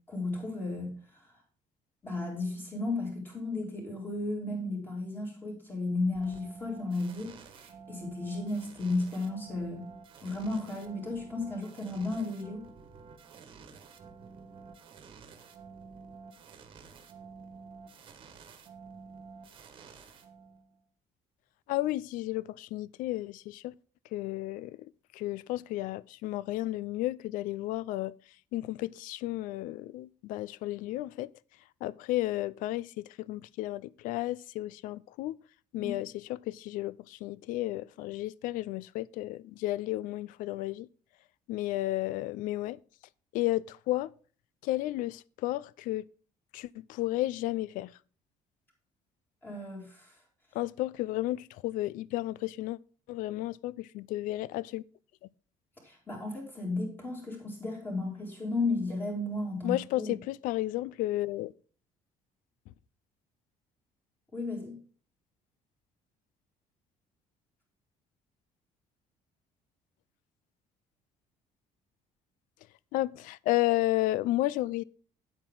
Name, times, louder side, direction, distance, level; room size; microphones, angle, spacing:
voice 1, 0.1-1.3 2.0-7.4 7.6-9.9 10.2-12.7 35.8-36.0 49.4-50.1 55.8-60.1 64.3-64.8, left 2 dB, 15° left, 3.4 m, -34 dB
sound 1, 6.1-20.8, right 5 dB, 40° right, 1.5 m, -50 dB
voice 2, 21.7-23.7 24.1-24.9 25.1-28.2 28.5-31.3 31.8-35.4 35.7-40.9 41.5-42.8 43.3-44.1 44.6-46.0 46.5-47.9 50.5-52.8 53.1-54.8 59.6-61.5 72.9-74.8, left 16 dB, 85° left, 0.4 m, -32 dB
9.1 x 8.5 x 3.8 m
cardioid pair, 175°, 13 cm